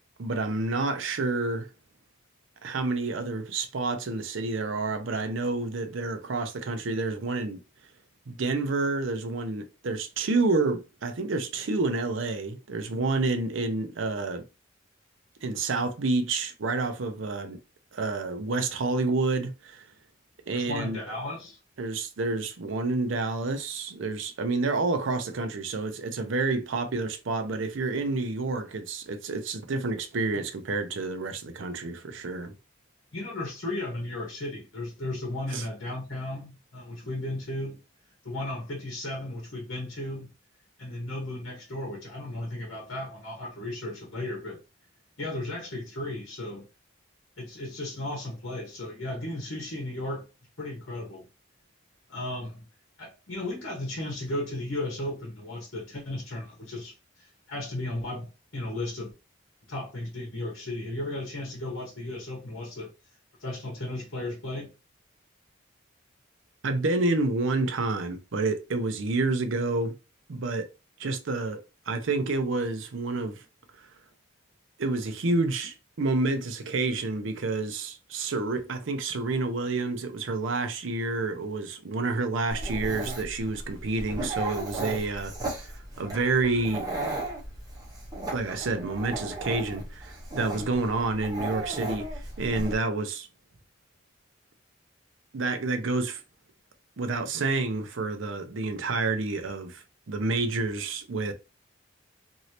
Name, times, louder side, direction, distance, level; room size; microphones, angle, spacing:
voice 1, 0.2-1.7 2.6-7.6 8.3-14.5 15.4-17.6 17.9-19.8 20.5-21.0 21.8-32.5 35.5-35.6 66.6-69.9 70.3-70.7 71.0-73.4 73.8-73.9 74.8-86.9 88.3-93.3 95.3-96.2 97.0-101.3, right 3 dB, 70° right, 0.6 m, -29 dB
voice 2, 20.5-21.6 33.1-37.8 38.2-40.3 40.8-44.6 45.2-46.7 47.4-50.2 50.6-51.2 52.1-52.6 53.0-59.1 59.7-62.9 63.4-64.7, left 1 dB, 70° left, 1.2 m, -35 dB
Dog, 82.5-92.7, right 2 dB, 20° right, 1.0 m, -35 dB
3.1 x 2.6 x 2.8 m
head